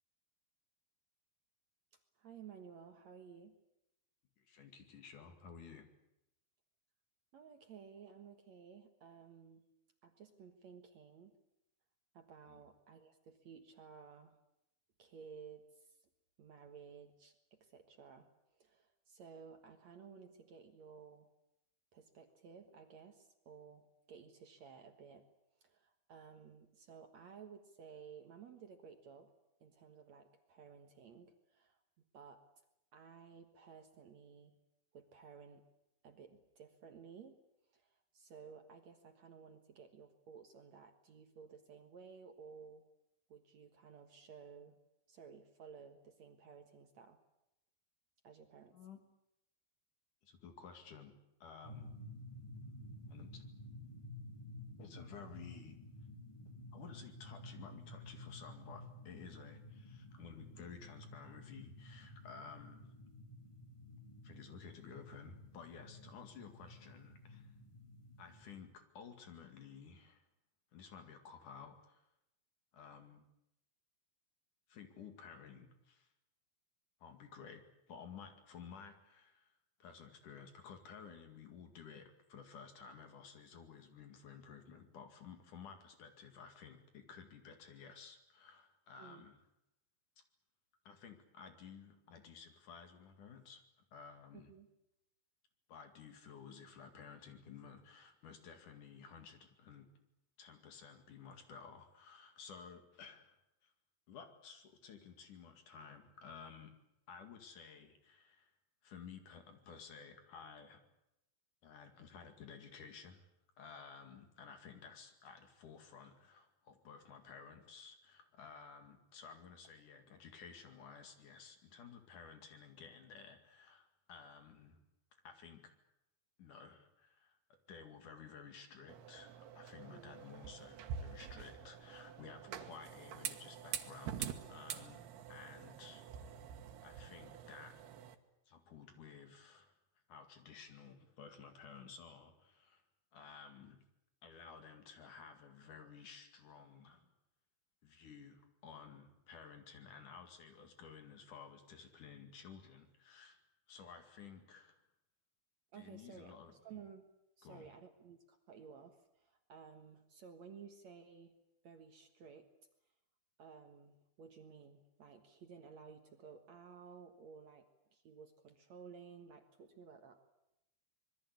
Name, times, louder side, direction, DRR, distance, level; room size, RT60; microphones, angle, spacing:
voice 1, 2.2-3.6 7.3-9.7 10.0-11.4 12.1-14.3 15.0-16.1 16.4-21.3 21.9-25.3 25.6-29.3 29.6-31.8 32.1-32.4 32.9-34.6 34.9-35.7 36.0-37.4 37.7-42.9 43.3-44.8 45.1-47.2 48.2-48.8 89.0-89.3 94.3-94.7 129.9-130.2 132.5-132.7 155.7-157.1 157.4-161.3 161.6-162.5 163.4-167.6 167.9-170.2, right 6 dB, 55° right, 6 dB, 2.3 m, -56 dB
voice 2, 4.4-5.9 12.5-12.7 48.7-49.0 50.2-52.0 53.0-53.4 54.8-55.8 56.7-62.9 64.2-67.5 68.2-70.2 70.7-72.1 72.7-73.3 74.7-76.1 77.0-79.5 79.8-89.4 90.9-93.6 93.9-94.5 95.7-99.9 100.4-103.7 104.1-106.7 107.1-108.5 108.8-110.8 111.6-113.3 113.6-124.8 125.1-125.7 126.4-127.4 127.7-136.5 136.8-137.7 138.5-139.7 140.1-142.8 143.1-143.8 144.2-147.1 147.8-153.4 153.7-154.8 155.8-156.5 157.4-157.7, left 6 dB, 60° left, 7 dB, 3.5 m, -54 dB
sound 1, 51.6-68.6, left 1 dB, 5° left, 4.2 m, -53 dB
sound 2, 128.9-138.2, right 9 dB, 85° right, 3.4 m, -46 dB
26.0 x 22.0 x 8.4 m, 0.85 s
omnidirectional pair, 4.4 m